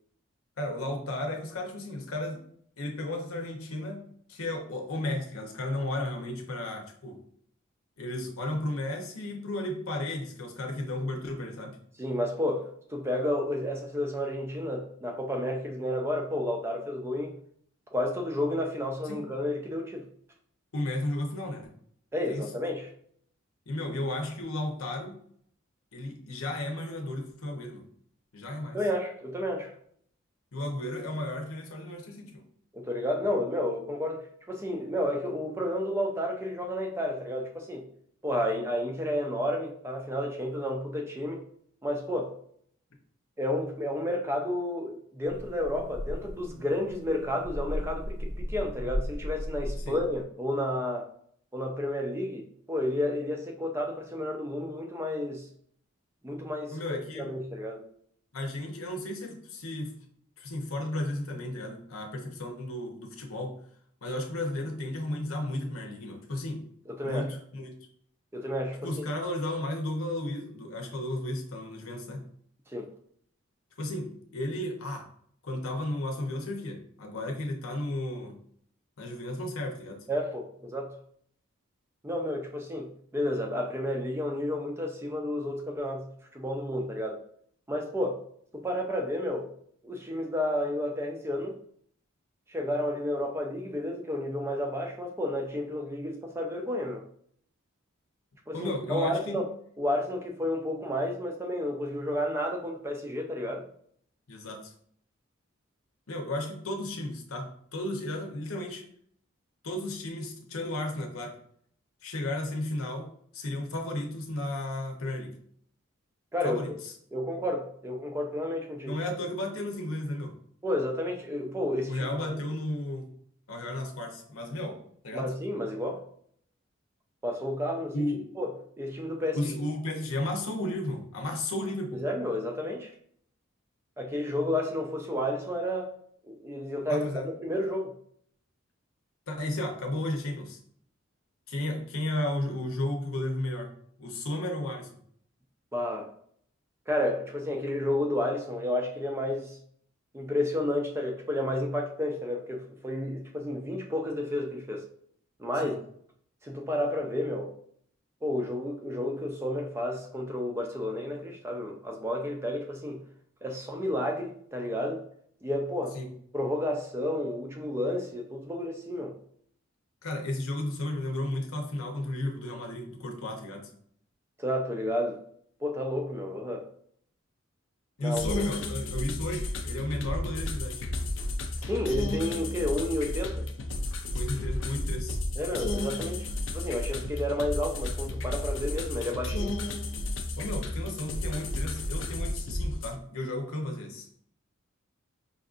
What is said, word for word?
Cara, o Lautaro é que os caras, tipo assim, os caras. Ele pegou uma seleção argentina que é o, o Messi, tá ligado? Os caras não olham realmente pra, tipo. Eles olham pro Messi e pro ali Paredes, que é os caras que dão cobertura pra ele, sabe? Sim, mas, pô, se tu pega o- essa seleção argentina na Copa América que eles ganharam agora, pô, o Lautaro fez gol em quase todo jogo e na final, se eu não me Sim, engano, ele que deu o título. o Messi não jogou a final, né? É, Tem isso. exatamente. E, meu, eu acho que o Lautaro, ele já é mais jogador do que o Agüero, meu. Já é Também mais. acho, eu também acho. E o Agüero é o maior artilheiro da história do Manchester City, meu. Eu tô ligado? Não, meu, eu concordo. Tipo assim, meu, é que o problema do Lautaro é que ele joga na Itália, tá ligado? Tipo assim, porra, a a Inter é enorme, tá na final da Champions, é um puta time, mas, pô, é um, é um mercado dentro da Europa, dentro dos grandes mercados, é um mercado peque- pequeno, tá ligado? Se ele tivesse na Sim. Espanha ou na, ou na Premier League, pô, ele ia, ele ia ser cotado para ser o melhor do mundo muito mais, muito Ô, mais meu, é rapidamente, tá que ligado? a gente, eu não sei se, se tipo assim, fora do Brasil assim também, tá ligado? A percepção do, do futebol, mas eu acho que o brasileiro tende a romantizar muito a Premier League, meu. Tipo assim, Eu também muito, acho. muito. Eu também acho. Tipo Tipo, os assim, caras valorizavam mais o Douglas Luiz, do- acho que é o Douglas Luiz, tá no Juventus, né? sim. Tipo assim, ele, ah, quando tava no Aston Villa servia. Agora que ele tá no, na Juventus não serve, tá ligado? É, pô, exato. Não, meu, tipo assim, beleza, a Premier League é um nível muito acima dos outros campeonatos de futebol no mundo, tá ligado? Mas, pô, se tu parar pra ver, meu, os times da Inglaterra esse ano chegaram ali na Europa League, beleza, que é o nível mais abaixo, mas, pô, na Champions League eles passaram vergonha, meu. Tipo Ô, assim, meu, é eu o acho que. Arsenal, o Arsenal que foi um pouco mais, mas também não conseguiu jogar nada contra o P S G, tá ligado? Exato. Meu, eu acho que todos os times, tá? Todos, literalmente, todos os times, tirando o Arsenal, claro, que chegaram na semifinal seriam favoritos na Premier League. Cara, eu, Favoritos. eu concordo, eu concordo plenamente Não é contigo. à toa que bateu nos ingleses, né, meu? Pô, exatamente, eu- pô, O esse time, Real bateu no. O Real nas quartas. Mas, meu, tá mas ligado? sim, mas igual, passou o carro no City, O, pô, esse time do o, P S G, o P S G amassou o Liverpool. Amassou o pois é, Liverpool. meu, exatamente. Aquele jogo lá, se não fosse o Alisson, era, eles iam estar Ah, pois eliminados no é. primeiro jogo. Tá, esse, ó, acabou hoje a Champions. Quem, é- quem é o, o jogo que o goleiro foi melhor? O Sommer ou o Alisson? Bah, cara, tipo assim, aquele jogo do Alisson, eu acho que ele é mais impressionante, tá ligado? Tipo, ele é mais impactante, tá ligado? Porque foi, tipo assim, vinte e poucas defesas que ele fez. Mas, Sim. se tu parar pra ver, meu, pô, o jogo, o jogo que o Sommer faz contra o Barcelona é inacreditável, meu. As bolas que ele pega, tipo assim, é só milagre, tá ligado? E é, pô, Sim. prorrogação, último lance, é todos os bagulho assim, meu. Cara, esse jogo do Sommer me lembrou muito aquela final contra o Liverpool do Real Madrid, do Courtois, tá ligado? Tá, tô ligado? Pô, tá louco, meu. Aham. E o Sommer, Não, meu, eu eu vi isso hoje. Ele é o menor goleiro da cidade. sim, ele tem o quê? Um e oitenta. oito três, oito três. É, meu, exatamente. Tipo assim, eu achei que ele era mais alto, mas quando tu para pra ver mesmo, ele é baixinho. Ô, meu, tu tem noção que tem um oito três? Eu tenho um oito cinco, tá? Eu jogo campo às vezes.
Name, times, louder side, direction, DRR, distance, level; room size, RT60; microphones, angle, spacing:
voice 1, 0.6-2.4 2.8-7.2 8.0-11.8 19.1-19.3 20.7-21.7 22.3-22.4 23.7-25.2 25.9-27.8 28.3-28.8 30.5-32.4 49.9-50.0 56.7-57.3 58.3-59.9 60.4-63.6 64.0-66.6 67.0-67.7 68.8-72.2 73.8-75.1 75.4-78.4 79.0-80.0 98.5-99.4 104.3-104.7 106.1-108.8 109.6-111.4 112.0-115.3 116.4-116.9 118.9-120.3 121.9-123.1 123.5-125.3 127.9-128.2 129.3-132.0 136.9-137.3 139.3-140.6 141.5-143.7 144.0-144.9 155.6-155.7 165.9-166.1 170.0-173.7 178.0-180.9 184.1-185.2 190.4-194.1, left 1 dB, 90° left, 2 dB, 0.8 m, -34 dB
voice 2, 12.0-17.3 17.9-20.1 22.1-22.9 28.7-29.7 32.7-37.9 38.2-41.4 41.8-42.4 43.4-51.1 51.5-55.5 56.2-57.8 66.9-67.3 68.3-68.9 72.7-72.9 80.1-81.0 82.0-87.2 87.7-88.2 88.5-89.5 89.8-91.6 92.5-97.0 98.5-99.5 99.8-103.7 116.3-116.6 117.1-119.0 120.6-122.5 125.1-126.0 127.2-127.9 128.4-129.5 131.9-132.9 134.0-135.9 136.2-137.1 137.4-137.9 145.7-146.1 146.9-149.6 150.1-154.9 155.4-155.8 156.4-157.5 158.2-163.0 163.4-165.0 165.4-166.0 166.3-169.2 174.4-175.2 175.6-176.7 178.0-178.4 181.6-183.5 185.4-186.3 186.5-189.6, left 1 dB, 10° right, 2 dB, 0.4 m, -31 dB
sound 1, 45.3-50.2, equal, 35° left, 0.9 m, -36 dB
sound 2, 178.2-193.0, left 1 dB, 60° left, 0.4 m, -32 dB
5.3 x 2.5 x 2.5 m, 0.63 s
head